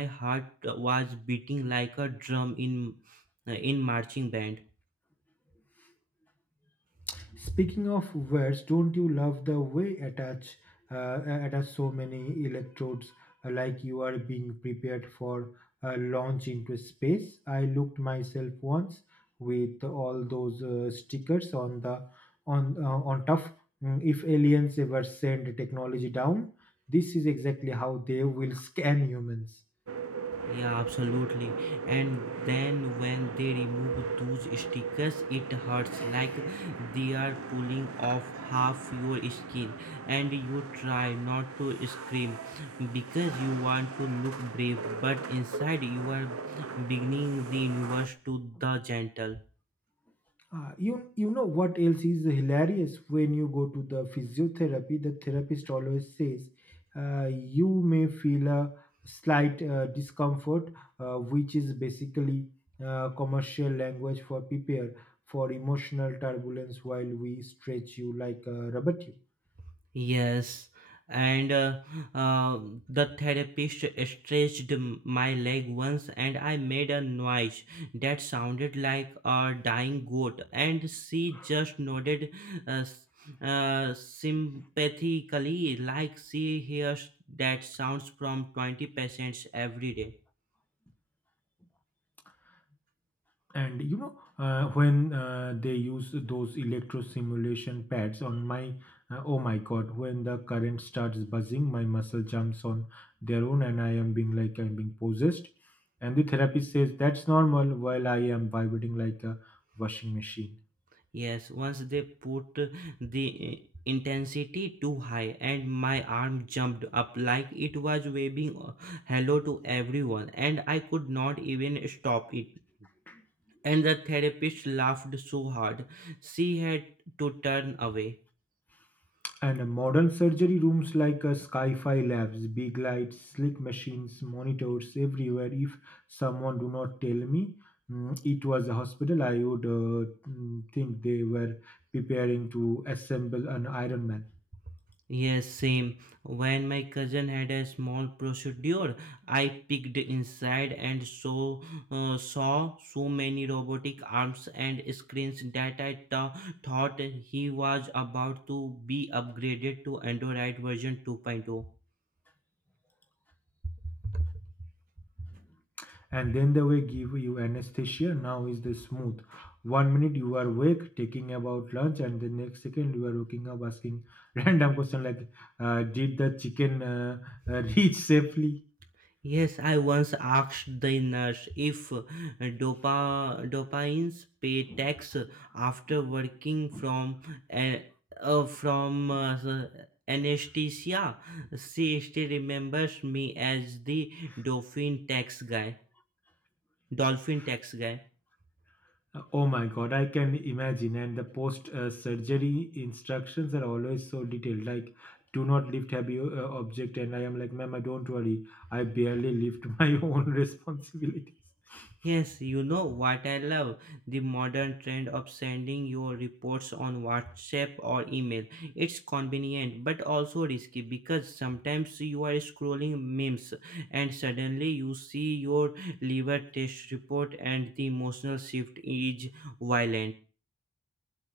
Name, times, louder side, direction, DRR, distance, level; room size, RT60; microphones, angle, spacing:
voice 1, 0.0-3.2 3.5-4.6 30.5-49.4 69.9-90.1 111.1-113.6 113.9-122.4 123.6-126.8 127.2-128.1 145.1-161.6 164.0-164.2 179.2-187.8 188.2-195.7 196.9-198.0 212.0-230.1, right 2 dB, 40° right, 8 dB, 1.2 m, -31 dB
voice 2, 7.1-10.5 10.9-13.1 13.4-15.5 15.8-19.0 19.4-22.0 22.5-23.5 23.8-26.5 26.9-29.5 35.9-36.3 50.5-56.4 56.9-58.7 59.0-62.4 62.8-65.0 65.3-69.2 81.3-81.5 93.5-94.1 94.4-105.4 106.0-109.3 109.8-110.5 123.1-123.2 129.2-137.5 137.9-144.2 165.8-178.6 184.7-184.8 186.7-186.8 199.1-211.2 211.7-211.9, equal, 10° left, 6 dB, 1.3 m, -30 dB
sound 1, 29.9-48.1, right 4 dB, 90° right, 0.9 m, -37 dB
21.5 x 7.7 x 5.2 m, 0.38 s
head